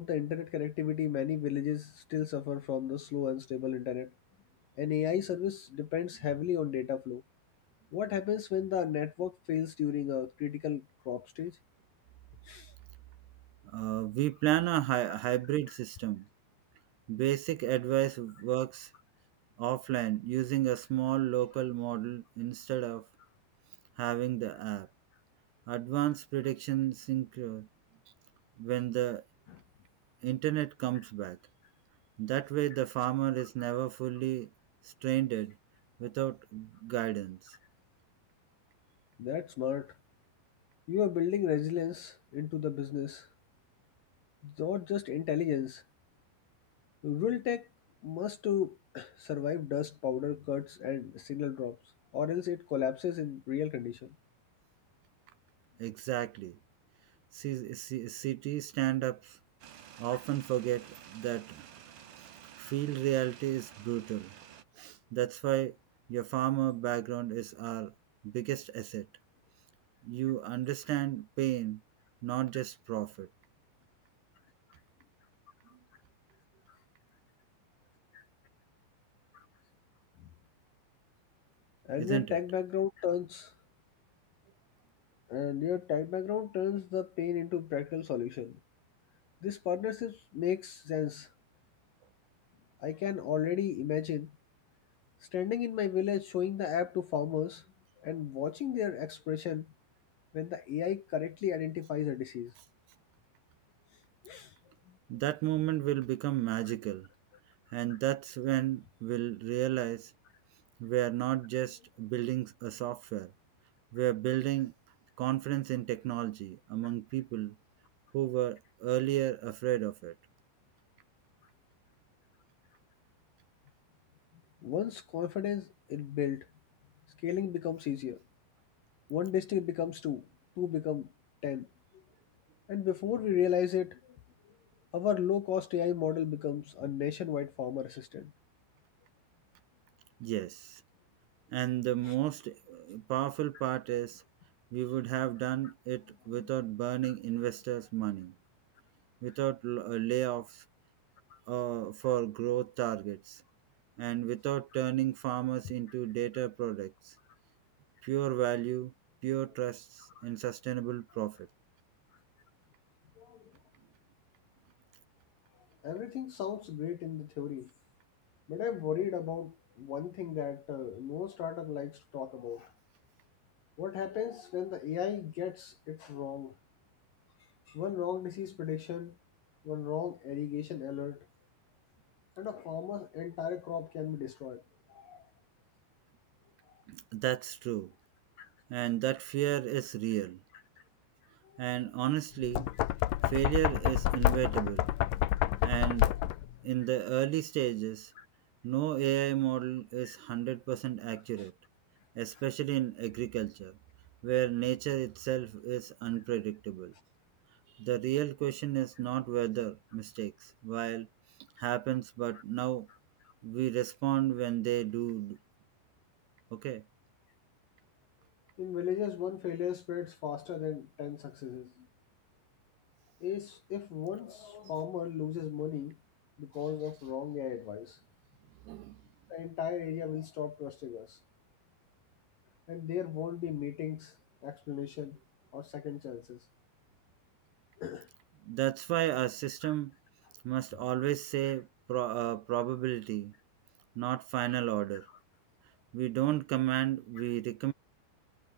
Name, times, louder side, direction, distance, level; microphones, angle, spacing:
voice 1, 0.0-4.1 4.8-7.2 7.9-11.6 12.4-12.7 36.0-36.1 39.2-39.9 40.9-43.3 44.4-45.8 47.0-47.7 48.0-51.8 52.1-54.2 60.1-60.2 62.6-62.7 72.5-72.6 78.1-78.2 81.8-83.5 85.3-88.6 89.4-91.3 92.8-94.4 95.3-97.7 98.0-99.7 100.3-102.5 104.2-104.5 106.6-106.7 116.8-116.9 124.6-126.5 127.2-128.2 129.1-130.3 130.6-131.1 131.4-131.7 132.7-134.2 134.9-138.3 142.0-142.1 146.3-146.5 147.0-147.1 151.3-151.4 160.2-160.3 163.2-163.5 165.8-167.7 168.5-172.7 173.8-176.5 177.7-179.2 179.6-181.3 182.4-184.6 184.9-185.2 188.4-188.5 191.4-191.7 195.4-195.5 198.2-198.3 200.1-200.2 201.4-201.5 212.3-212.4 218.6-221.9 223.2-226.0 226.4-228.0 229.3-231.2 232.7-234.1 234.4-235.2 235.5-236.4 237.8-238.1 239.6-239.7, left 10 dB, 60° left, 2.5 m, -34 dB
voice 2, 13.7-16.3 17.1-18.9 19.6-23.1 24.0-24.9 25.7-27.7 28.6-29.2 30.2-31.4 32.2-34.5 34.8-35.5 36.0-37.6 55.8-56.6 57.3-59.4 60.0-61.7 62.6-64.3 64.8-65.8 66.1-67.9 68.2-69.1 70.0-71.8 72.2-73.3 82.0-82.4 105.1-107.1 107.7-110.1 110.8-113.3 113.9-114.7 115.2-117.5 118.1-120.2 140.2-140.8 141.5-144.2 144.7-148.3 149.2-150.6 151.5-153.4 154.0-157.1 158.0-158.9 159.2-161.5 186.9-187.9 188.7-190.4 191.6-192.7 193.2-194.9 195.6-196.1 196.6-198.1 198.6-201.5 202.2-203.7 204.2-206.9 207.8-211.1 211.6-212.9 213.4-215.4 216.5-216.8 228.7-229.0 238.5-239.9 240.5-243.3 244.0-245.1 245.9-247.7, right 15 dB, 75° right, 2.6 m, -32 dB
sound 1, 59.6-64.6, right 9 dB, 55° right, 3.7 m, -52 dB
Knock, 192.4-196.5, left 14 dB, 80° left, 2.0 m, -29 dB
omnidirectional pair, 5.4 m